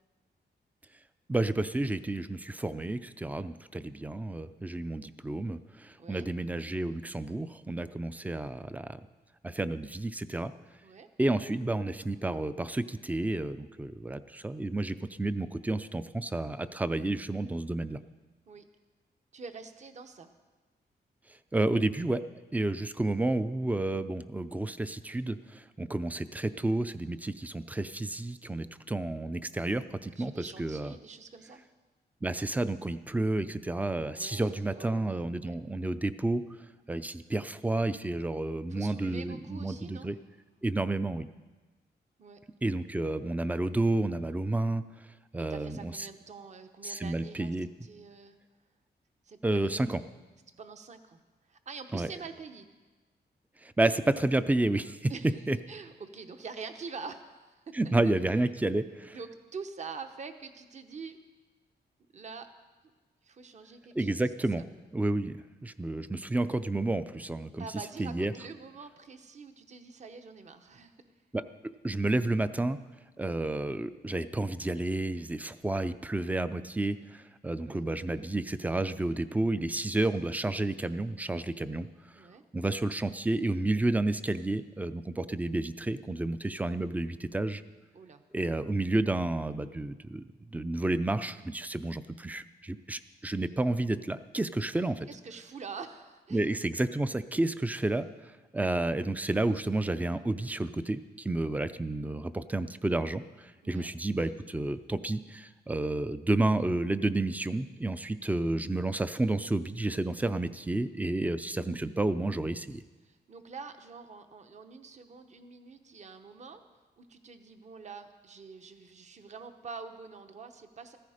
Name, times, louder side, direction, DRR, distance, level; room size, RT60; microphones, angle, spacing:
voice 1, 1.3-9.0 9.4-10.5 11.2-18.0 21.5-22.2 22.5-30.9 32.2-36.4 36.9-40.2 40.6-41.3 42.6-44.8 45.3-46.1 46.8-47.7 49.4-50.0 51.9-52.1 53.6-55.1 55.5-55.6 57.7-59.2 63.9-64.7 64.9-67.7 68.0-68.3 71.3-71.4 71.8-72.8 73.2-81.9 82.5-87.6 88.3-95.1 96.3-98.1 98.5-112.8, right 2 dB, 10° right, 13 dB, 0.4 m, -31 dB
voice 2, 19.3-20.3 30.2-31.6 34.2-35.5 38.7-40.1 42.2-42.4 45.4-47.6 47.8-48.4 49.2-49.9 50.6-51.2 51.5-52.7 55.1-55.4 55.7-58.0 59.1-61.2 62.1-62.5 63.2-64.2 64.5-64.6 67.6-71.0 77.6-77.9 82.1-82.4 87.9-88.2 95.1-96.5 103.6-103.9 113.0-116.6 117.0-121.0, right 5 dB, 40° right, 8 dB, 0.9 m, -45 dB
15.0 x 14.5 x 5.0 m, 1.3 s
wide cardioid pair, 155°, 18 cm